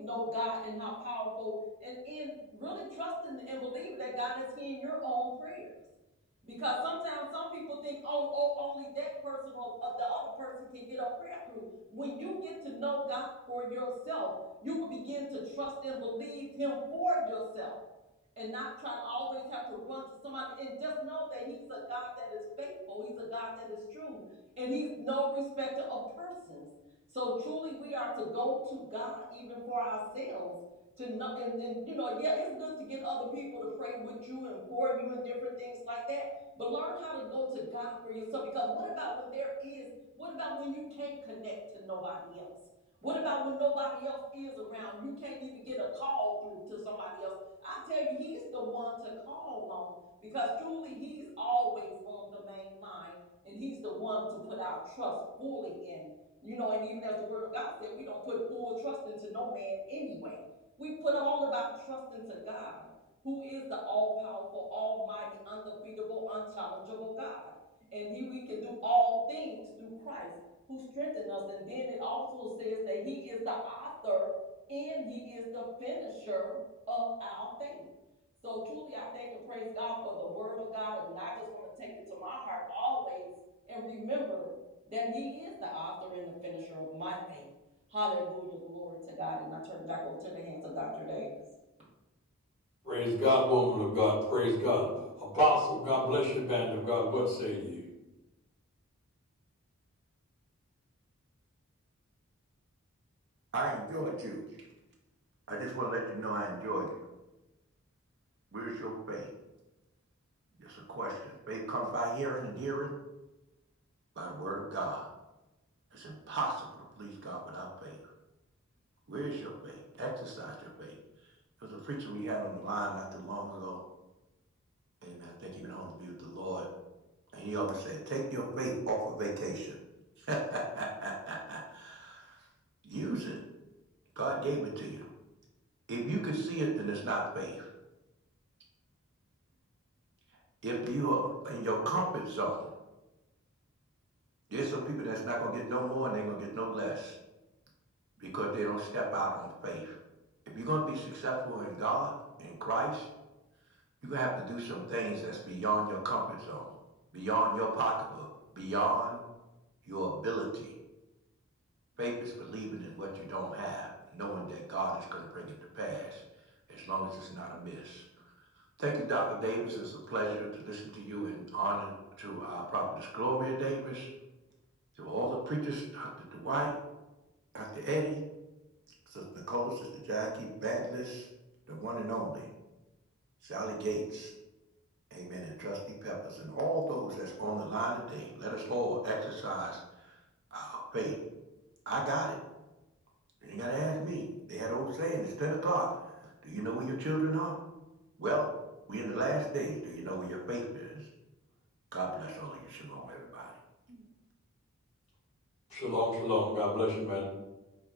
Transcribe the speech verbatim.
know God and how powerful, and in really trusting and believing that God is hearing your own prayers. Because sometimes some people think, oh, oh, only that person or the other person can get a prayer through. When you get to know God for yourself, you will begin to trust and believe him for yourself. And not try to always have to run to somebody, and just know that he's a God that is faithful. He's a God that is true. And he's no respecter of persons. So truly we are to go to God even for ourselves. To know, and, and you know, yeah, it's good to get other people to pray with you and for you and different things like that. But learn how to go to God for yourself. Because what about when there is, what about when you can't connect to nobody else? What about when nobody else is around? You can't even get a call through to somebody else. I tell you, he's the one to call on, because truly he's always on the main line, and he's the one to put our trust fully in. You know, and even as the word of God said, we don't put full trust into no man anyway. We put all of our trust into God, who is the all-powerful, almighty, undefeatable, unchallengeable God. And he, we can do all things through Christ, who strengthened us. And then it also says that he is the author and he is the finisher of our faith. So truly I thank and praise God for the word of God, and I just want to take it to my heart always and remember that he is the author and the finisher of my faith. Hallelujah, glory to God. And I turn back over to the hands of Doctor Davis. Praise God, woman of God, praise God. Apostle, God bless you, man of God, what say you? I enjoyed you. I just want to let you know I enjoyed you. Where's your faith? Just a question. Faith comes by hearing, and hearing by the word of God. It's impossible to please God without faith. Where is your faith? Exercise your faith. There was a preacher we had on the line not too long ago, and I think he went home to be with the Lord, and he always said, take your faith off a vacation. Use it. God gave it to you. If you can see it, then it's not faith. If you are in your comfort zone, there's some people that's not going to get no more and they're going to get no less because they don't step out on faith. If you're going to be successful in God, in Christ, you're going to have to do some things that's beyond your comfort zone, beyond your pocketbook, beyond your ability. Faith is believing in what you don't have, knowing that God is going to bring it to pass, as long as it's not amiss. Thank you, Doctor Davis. It's a pleasure to listen to you, and honor to our prophetess Gloria Davis, to all the preachers, Doctor Dwight, Doctor Eddie, Sister Nicole, Sister Jackie, Evangelist, the one and only, Sally Gates, amen, and Trustee Peppers, and all those that's on the line today. Let us all exercise our faith. I got it. You ain't got to ask me. They had an old saying, it's ten o'clock. Do you know where your children are? Well, we in the last days. Do you know where your faith is? God bless all of you. Shalom, everybody. Shalom, shalom. God bless you, man.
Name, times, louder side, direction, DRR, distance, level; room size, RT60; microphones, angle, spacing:
voice 1, 0.0-1.5 1.8-5.7 6.4-11.6 11.9-14.3 14.6-17.7 18.4-24.2 24.6-26.7 27.1-30.5 31.0-36.3 36.6-39.9 40.2-42.5 43.0-47.3 47.6-49.9 50.2-53.2 53.4-55.1 55.4-56.1 56.4-60.3 60.8-62.8 63.2-67.5 67.9-70.3 70.7-74.3 74.7-76.6 76.9-77.8 78.4-83.3 83.7-84.5 84.9-87.5 87.9-91.3, equal, 30° right, -6 dB, 0.9 m, -36 dB
voice 2, 92.8-94.9 95.2-97.8 205.7-207.2, left 1 dB, 30° left, -8 dB, 1.5 m, -29 dB
voice 3, 103.5-104.4 105.5-106.9 108.5-109.3 110.6-113.0 114.2-115.1 115.9-118.0 119.1-120.9 121.6-123.8 125.0-126.7 127.3-129.8 130.2-132.5 132.8-133.4 134.2-135.1 135.9-137.7 140.6-142.7 144.5-147.2 148.2-150.0 150.5-153.1 154.0-156.7 157.1-158.3 158.6-159.2 159.9-160.7 162.0-166.2 166.7-168.0 168.8-174.1 175.0-176.7 177.5-178.2 179.1-181.3 181.7-182.5 183.4-184.3 185.1-190.2 190.5-191.2 191.9-192.4 193.4-195.9 196.2-197.5 198.2-198.5 198.9-201.1 201.9-203.5 203.9-204.0, right 2 dB, 55° right, -1 dB, 0.5 m, -35 dB
4.7 x 2.3 x 2.2 m, 1.0 s
head